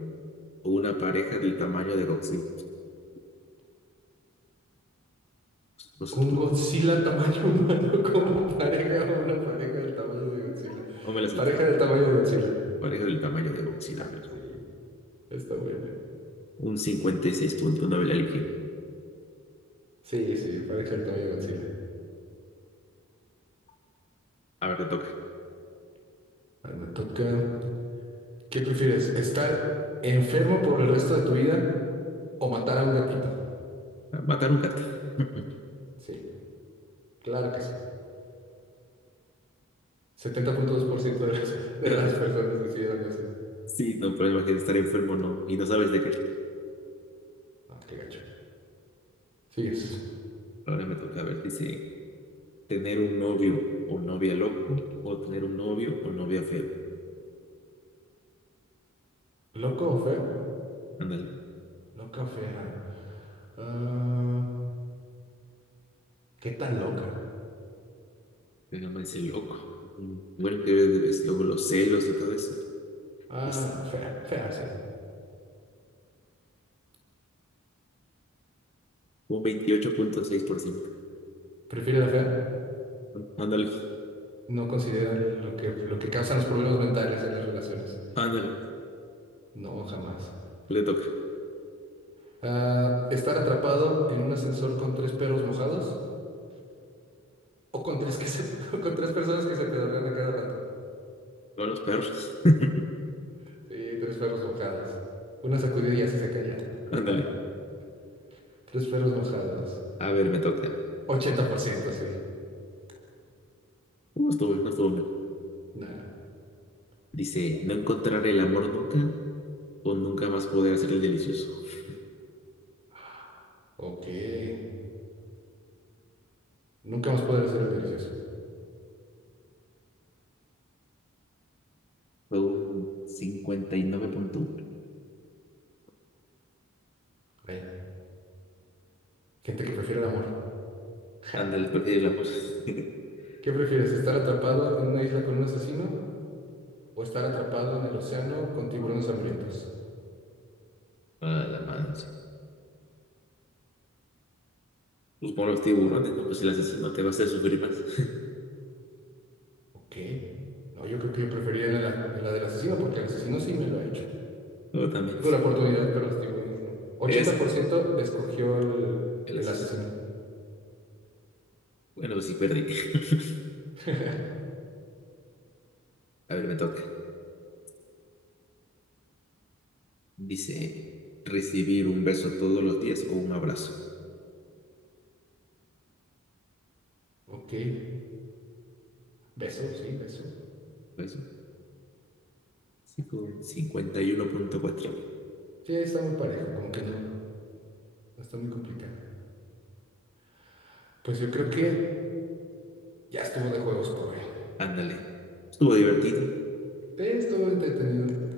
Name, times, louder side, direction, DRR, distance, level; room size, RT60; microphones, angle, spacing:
voice 1, 0.6-2.4 5.8-6.4 10.4-11.4 12.8-14.3 16.6-18.5 24.6-25.1 34.1-35.4 41.9-42.0 43.8-46.2 50.7-51.8 52.7-56.7 61.0-61.4 68.7-69.6 70.0-72.6 73.5-73.6 79.3-80.9 83.1-83.8 88.2-88.5 90.7-91.1 101.6-102.7 106.9-107.3 110.0-110.8 114.2-115.1 117.1-119.2 119.8-122.0 132.3-132.9 133.1-134.5 141.4-142.9 147.3-147.4 147.7-148.2 148.8-148.9 151.2-152.1 155.2-158.1 164.7-165.3 167.1-167.3 169.3-169.6 172.0-173.3 176.3-176.9 180.2-180.7 181.2-183.7 191.0-191.3 193.1-195.0 204.6-205.0 205.6-206.3, left 1 dB, 30° left, 4 dB, 1.5 m, -27 dB
voice 2, 6.1-12.5 14.4-14.5 15.3-15.9 20.1-21.6 26.6-27.4 28.5-29.6 30.0-31.6 32.4-33.3 36.1-36.2 37.2-37.7 40.2-43.1 47.9-48.2 49.6-50.0 59.5-60.3 62.0-63.0 63.6-64.5 66.4-67.1 73.3-74.7 81.7-82.3 84.5-87.8 89.5-90.3 92.4-95.9 97.8-100.4 103.7-104.8 105.4-106.6 106.9-107.2 108.7-109.8 111.1-112.1 115.7-116.0 122.9-123.3 123.8-124.6 126.8-128.1 137.4-137.6 139.4-140.3 141.2-141.4 143.4-145.9 147.0-149.6 159.9-160.2 160.7-164.1 165.2-166.7 167.0-169.9 173.8-174.2 187.3-187.7 189.4-190.3 195.7-197.0 198.3-199.0 200.6-201.7 203.1-204.3 207.0-208.1, equal, 25° right, 2 dB, 4.4 m, -27 dB
26.0 x 22.5 x 7.2 m, 2.5 s
head